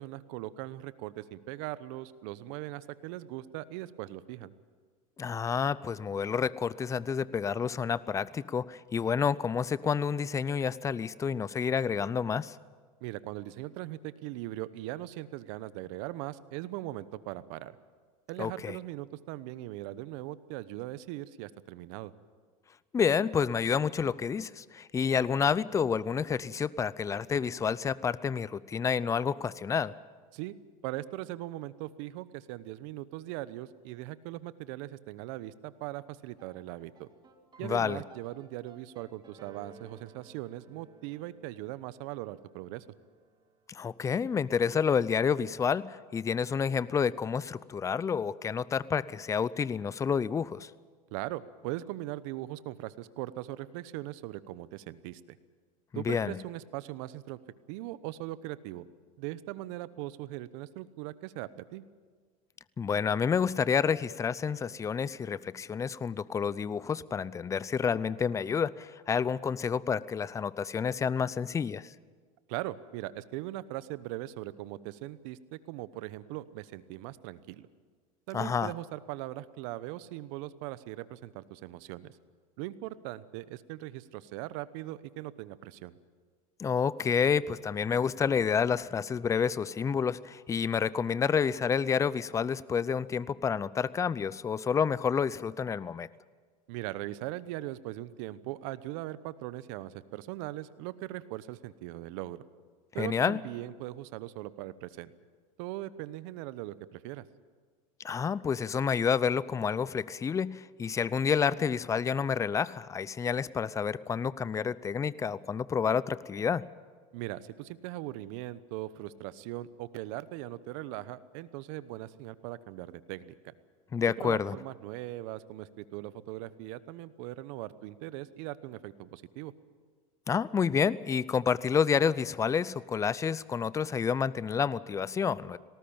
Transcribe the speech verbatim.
Personas colocan los recortes sin pegarlos, los mueven hasta que les gusta y después lo fijan. Ah, pues mover los recortes antes de pegarlos suena práctico. Y bueno, ¿cómo sé cuándo un diseño ya está listo y no seguir agregando más? Mira, cuando el diseño transmite equilibrio y ya no sientes ganas de agregar más, es buen momento para parar. Ok. Alejarte unos minutos también y mirar de nuevo te ayuda a decidir si ya está terminado. Bien, pues me ayuda mucho lo que dices. ¿Y algún hábito o algún ejercicio para que el arte visual sea parte de mi rutina y no algo ocasional? Sí, para esto reserva un momento fijo que sean diez minutos diarios y deja que los materiales estén a la vista para facilitar el hábito. Y Vale. además, llevar un diario visual con tus avances o sensaciones motiva y te ayuda más a valorar tu progreso. Ok, me interesa lo del diario visual y tienes un ejemplo de cómo estructurarlo o qué anotar para que sea útil y no solo dibujos. Claro, puedes combinar dibujos con frases cortas o reflexiones sobre cómo te sentiste. ¿Tú prefieres Bien. un espacio más introspectivo o solo creativo? De esta manera puedo sugerirte una estructura que se adapte a ti. Bueno, a mí me gustaría registrar sensaciones y reflexiones junto con los dibujos para entender si realmente me ayuda. ¿Hay algún consejo para que las anotaciones sean más sencillas? Claro, mira, escribe una frase breve sobre cómo te sentiste, como por ejemplo, me sentí más tranquilo. También puedes Ajá. usar palabras clave o símbolos para así representar tus emociones. Lo importante es que el registro sea rápido y que no tenga presión. Ok, pues también me gusta la idea de las frases breves o símbolos. ¿Y me recomienda revisar el diario visual después de un tiempo para notar cambios o solo mejor lo disfruto en el momento? Mira, revisar el diario después de un tiempo ayuda a ver patrones y avances personales, lo que refuerza el sentido del logro. Pero Genial. también puedes usarlo solo para el presente. Todo depende en general de lo que prefieras. Ah, pues eso me ayuda a verlo como algo flexible. Y si algún día el arte visual ya no me relaja, hay señales para saber cuándo cambiar de técnica o cuándo probar otra actividad. Mira, si tú sientes aburrimiento, frustración o que el arte ya no te relaja, entonces es buena señal para cambiar de técnica. De Y probar acuerdo. formas nuevas como escritura o fotografía también puede renovar tu interés y darte un efecto positivo. Ah, muy bien. Y compartir los diarios visuales o collages con otros ayuda a mantener la motivación, ¿no?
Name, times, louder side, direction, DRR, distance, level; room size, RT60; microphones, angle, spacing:
voice 1, 0.0-4.5 13.0-17.8 18.3-22.1 30.3-30.5 30.8-37.1 37.6-42.9 51.1-55.2 55.9-57.4 57.7-58.8 59.2-61.8 72.5-77.7 78.3-82.2 82.6-85.9 96.7-102.4 102.9-105.1 105.6-107.2 117.1-123.5 124.1-129.5, right 16 dB, 60° right, 16 dB, 1.0 m, -40 dB
voice 2, 5.2-12.6 18.4-18.8 22.9-30.0 37.6-38.0 43.7-50.7 55.9-56.4 62.8-71.9 78.3-78.7 86.6-96.1 103.0-103.4 108.0-116.6 123.9-124.6 130.3-135.6, left 6 dB, 15° left, 19 dB, 0.5 m, -29 dB
sound 1, 36.2-44.4, right 3 dB, 25° right, 2.5 m, -58 dB
18.5 x 18.5 x 8.8 m, 1.5 s
supercardioid pair, 120°, 18 cm